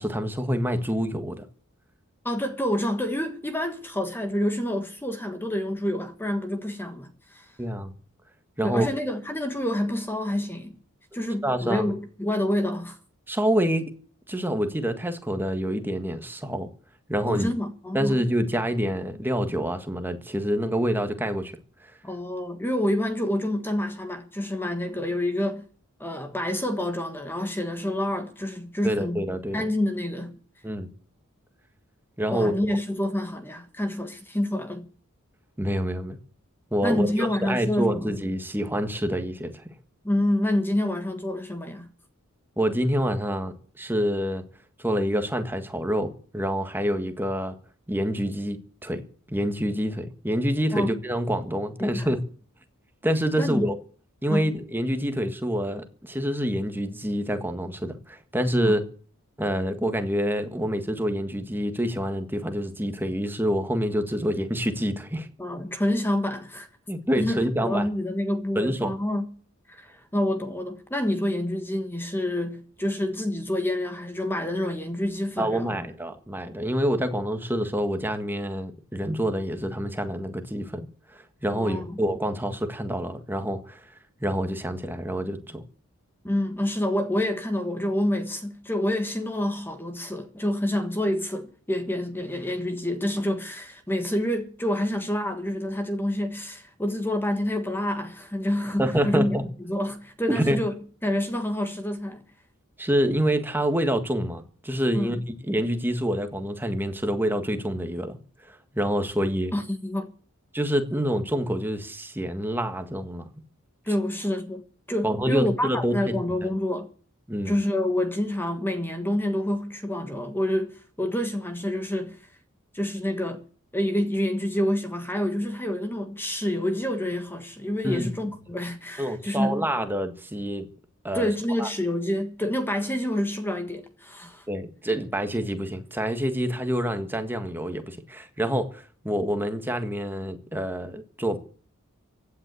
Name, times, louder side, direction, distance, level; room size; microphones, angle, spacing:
voice 1, 0.0-1.4 7.6-7.9 8.6-8.9 11.4-11.9 13.3-13.9 14.3-16.7 17.1-17.5 17.9-21.9 28.8-29.6 30.6-30.9 32.2-32.8 35.6-36.2 36.7-39.6 42.6-44.4 44.8-47.6 47.9-49.0 49.3-52.2 53.0-53.8 54.2-58.8 59.4-65.3 66.9-67.9 68.5-68.9 75.4-83.9 84.2-85.6 98.8-99.5 100.3-100.6 102.8-105.2 105.5-108.2 108.4-109.5 110.5-113.3 115.0-116.2 117.3-117.5 127.8-128.1 129.0-130.7 131.0-131.3 131.6-131.7 134.5-141.4, equal, 10° right, 1.6 m, -27 dB
voice 2, 2.2-7.5 8.6-10.7 11.1-13.0 17.2-18.1 22.0-25.6 26.0-29.2 29.5-30.4 32.3-34.9 36.8-38.1 40.0-41.9 50.7-51.0 51.8-52.1 53.4-53.7 54.3-54.5 58.6-58.7 65.4-66.7 67.1-69.3 69.7-75.9 81.5-82.0 86.2-100.7 101.0-102.2 104.9-105.2 109.5-110.1 113.8-114.6 114.9-116.9 117.4-122.3 122.7-123.4 123.7-129.7 131.1-134.5, left 1 dB, 10° left, 1.5 m, -28 dB
16.0 x 9.6 x 8.2 m
head